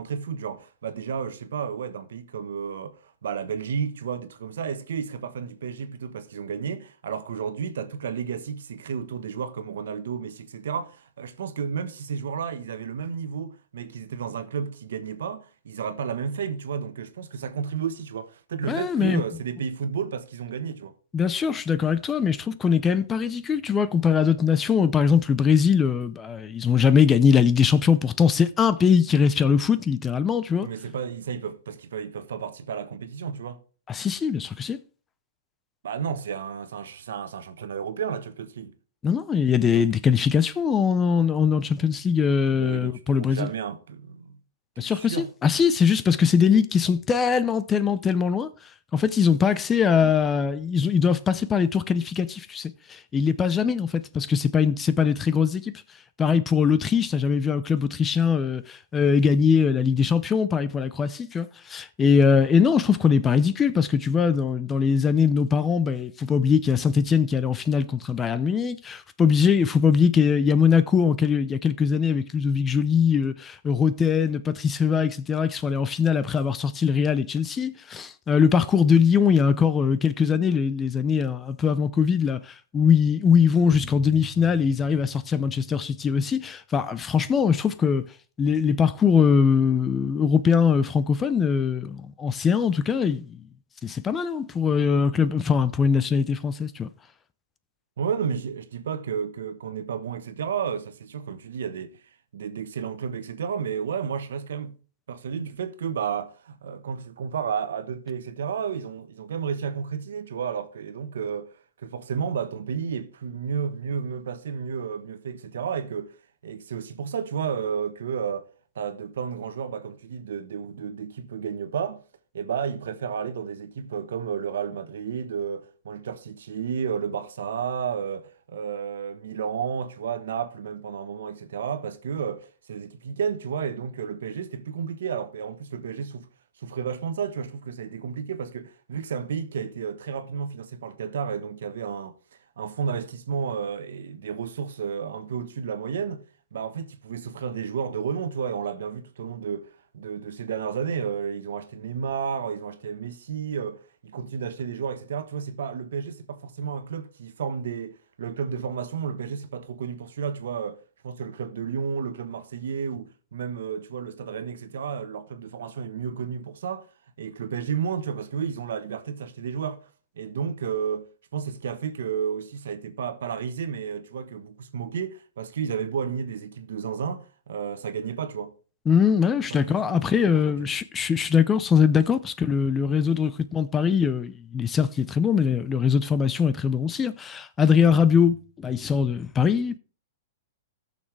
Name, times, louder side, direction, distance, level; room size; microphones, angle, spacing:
voice 1, 0.0-20.9 30.6-33.6 35.8-38.7 39.7-39.9 42.5-44.4 44.8-45.3 98.0-102.0 102.3-104.8 105.1-111.5 111.8-116.1 116.4-118.5 118.7-122.0 122.3-136.3 136.6-142.1 142.6-146.2 146.5-160.8 161.0-166.9 167.2-169.8 170.2-178.5 179.5-180.7, right 7 dB, 80° right, 1.1 m, -32 dB
voice 2, 18.7-19.2 21.1-30.7 33.9-34.8 39.0-43.5 44.8-48.5 48.9-55.7 56.2-88.1 88.4-93.4 93.8-96.9 178.9-189.8, left 6 dB, 15° left, 0.6 m, -22 dB
14.5 x 6.6 x 3.3 m
hypercardioid pair, 140°, 0 cm